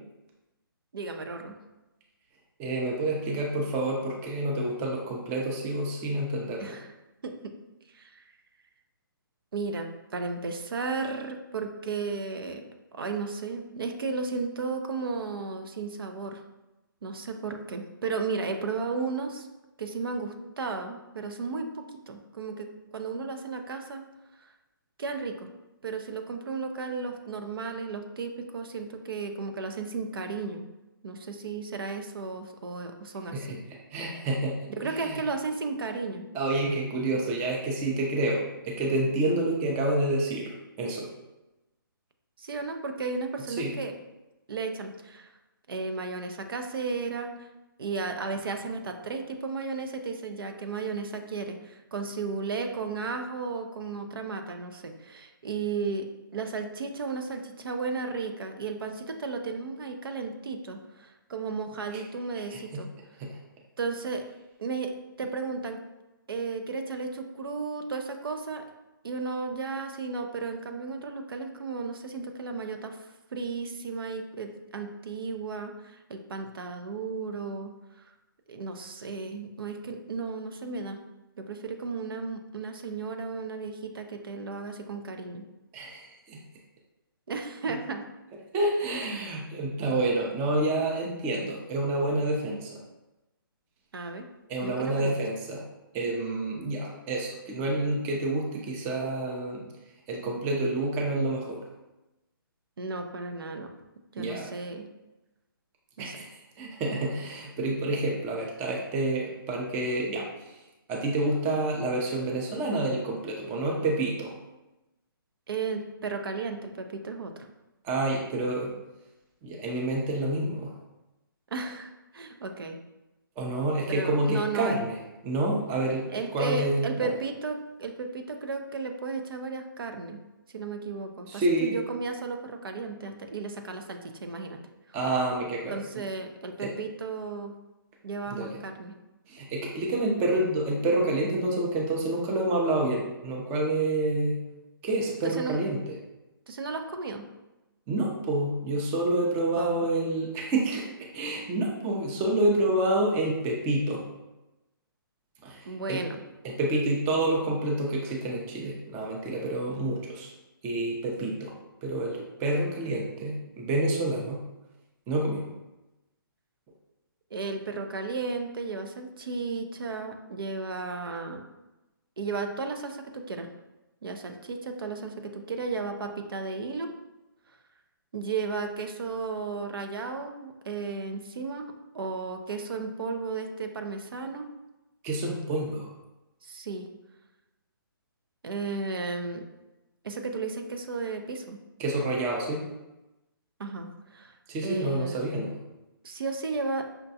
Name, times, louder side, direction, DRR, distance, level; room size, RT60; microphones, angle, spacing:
voice 1, 0.9-1.6 6.6-6.9 7.2-7.5 7.9-8.2 9.5-12.6 12.9-16.4 17.0-19.5 19.8-22.7 22.9-24.0 24.4-24.5 25.0-25.5 25.8-30.7 31.0-33.6 34.7-36.3 42.4-43.9 44.5-45.3 45.7-47.5 47.8-62.9 63.8-64.2 64.6-65.8 66.3-68.6 69.0-73.0 73.3-77.7 78.5-81.0 81.4-85.4 87.3-88.0 93.9-94.3 94.6-95.1 102.8-103.7 104.1-104.9 106.0-106.2 115.5-117.5 121.5-122.8 123.9-124.8 126.1-130.2 130.5-134.6 135.7-137.5 138.0-138.9 145.2-145.6 146.5-147.2 149.6-149.8 155.7-156.2 167.3-171.4 172.2-173.5 174.0-176.9 178.1-184.5 186.4-186.9 188.4-189.4 190.0-191.6 193.6-194.4 194.6-195.2 196.0-196.9, right 4 dB, 70° right, 6 dB, 0.5 m, -34 dB
voice 2, 2.6-6.8 33.3-33.6 33.9-34.6 34.8-35.2 36.3-40.5 40.8-41.1 43.5-43.7 61.9-62.0 62.4-62.8 63.2-63.4 85.7-86.4 88.5-92.8 94.5-95.6 95.9-99.6 100.1-101.6 104.2-104.5 106.0-110.6 110.9-114.3 117.8-118.7 119.4-120.7 123.4-125.0 125.2-127.1 131.3-131.7 134.9-135.8 136.6-136.7 138.3-138.6 139.3-144.4 144.8-145.9 147.9-150.8 151.1-154.1 155.4-156.0 156.4-160.3 160.6-161.5 161.8-164.4 165.1-165.5 185.0-185.9 191.8-192.6 194.5-195.5, right 2 dB, 15° right, -1 dB, 0.5 m, -28 dB
5.6 x 2.2 x 2.6 m, 1.0 s
hypercardioid pair, 150°, 12 cm